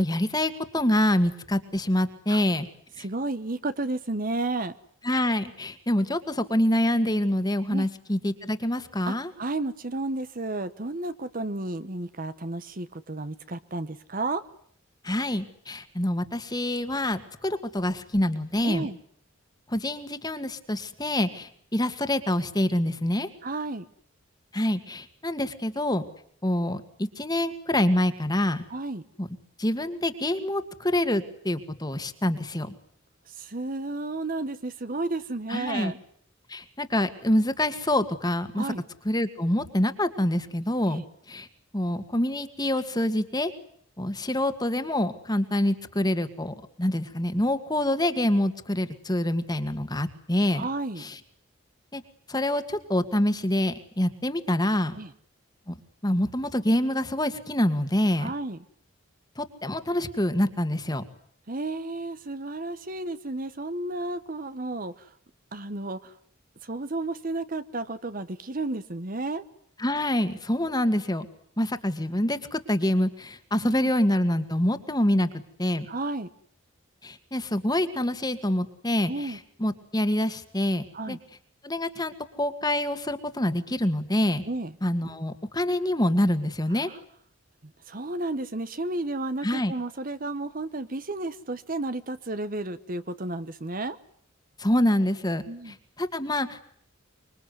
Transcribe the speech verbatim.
やりたいことが見つかってしまっあ、て。すごいいいことですね。はい。でもちょっとそこに悩んでいるので、おえ。話聞いていただけますあ、か？はい、もちろんです。どんなことに何か楽しいことが見つかったんですか？はい。あの、私は作ることが好きなので、ええ。個人事業主としてイラストレーターをしているんですね。はい。はい。なんですけど、こういちねんくらい前から、はい。こう自分でゲームを作れるっていうことを知ったんですよ。そうなんですね。すごいですはい。ね。なんか難しそうとか、まさかはい。作れると思ってなかったんですけええ。ど、こうコミュニティを通じて、こう素人でも簡単に作れるこう、なんていうんですかね、ノーコードでゲームを作れるツールみたいなのがあって、はい。で、それをちょっとお試しでやってみたら、ええ。もま、もともとゲームがすごい好きなので、はい。とっても楽しくなったんですよ。ええ、素晴らしいですね。そんなこう、もう、あの、想像もしてなかったことができるんですね。はい、そうなんですよ。まさか自分で作ったゲーム、遊べるようになるなんて思ってもみなくって。はい。で、すごい楽しいと思っえて、え。もうやり出して、で、はい。それがちゃんと公開をすることができるので、ええ。あの、お金にもなるんですよね。そうなんですね。趣味ではなくはい。ても、それがもうほんとにビジネスとして成り立つレベルっていうことなんですね。そうなんです。うん。ただ、ま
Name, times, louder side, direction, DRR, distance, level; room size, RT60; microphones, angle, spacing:
voice 1, 0.0-2.7 3.0-3.1 5.0-9.3 15.0-18.9 19.7-23.3 24.5-26.0 26.4-28.6 29.2-29.3 29.6-32.7 35.5-35.9 36.5-38.7 39.1-41.0 41.3-41.5 41.7-43.5 44.0-50.7 51.0-51.2 51.9-52.0 52.3-55.0 55.7-55.8 56.0-58.3 59.4-61.0 69.8-71.3 71.6-75.3 75.6-75.9 77.0-81.2 81.6-84.4 84.8-86.9 89.4-89.7 94.6-96.6, left 1 dB, 20° left, 9 dB, 2.0 m, -26 dB
voice 2, 3.0-4.7 7.7-7.9 9.1-14.4 18.6-19.0 23.4-23.8 28.7-29.0 33.4-36.0 38.6-38.8 40.9-41.0 50.5-51.0 54.9-55.1 58.2-58.6 61.5-65.1 65.5-66.1 66.6-69.4 73.6-73.9 75.9-76.3 79.1-79.4 80.9-81.2 84.5-84.7 86.7-87.0 87.9-94.0 95.5-95.7, right 2 dB, 45° right, 12 dB, 1.2 m, -32 dB
26.0 x 23.5 x 9.5 m, 0.65 s
head